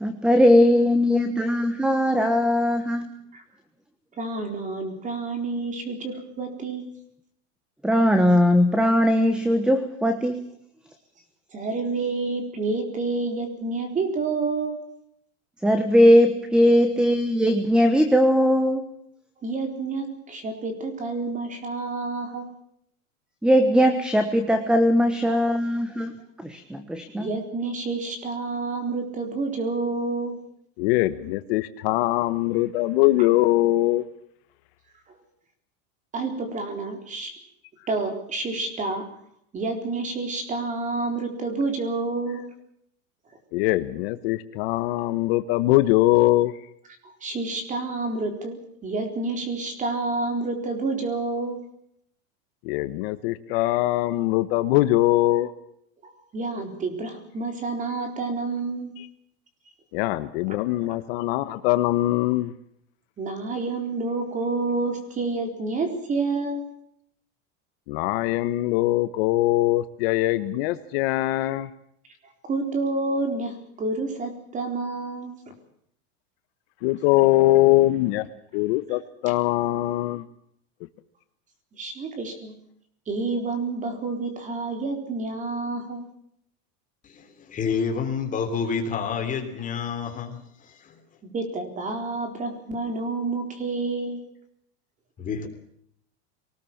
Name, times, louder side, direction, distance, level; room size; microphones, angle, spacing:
voice 1, 0.0-3.2 7.8-10.4 15.6-18.8 23.4-26.1 26.4-27.3, equal, ahead, 1.2 m, -19 dB
voice 2, 4.2-6.9 11.5-14.8 19.4-22.5 27.1-30.4 36.1-37.3 37.9-39.1 39.5-42.4 47.0-51.6 56.0-58.9 63.2-66.7 72.5-75.4 79.3-79.4 81.8-82.6 83.1-86.0 91.2-94.2, right 3 dB, 20° right, 4.1 m, -29 dB
voice 3, 30.8-34.0 43.5-46.6 52.6-55.5 59.0-59.1 59.9-62.5 67.9-71.7 76.8-78.2 78.5-80.2, left 17 dB, 55° left, 1.3 m, -22 dB
voice 4, 87.0-91.0 95.2-95.5, left 6 dB, 20° left, 3.4 m, -29 dB
23.5 x 19.5 x 7.3 m
supercardioid pair, 160°, 37 cm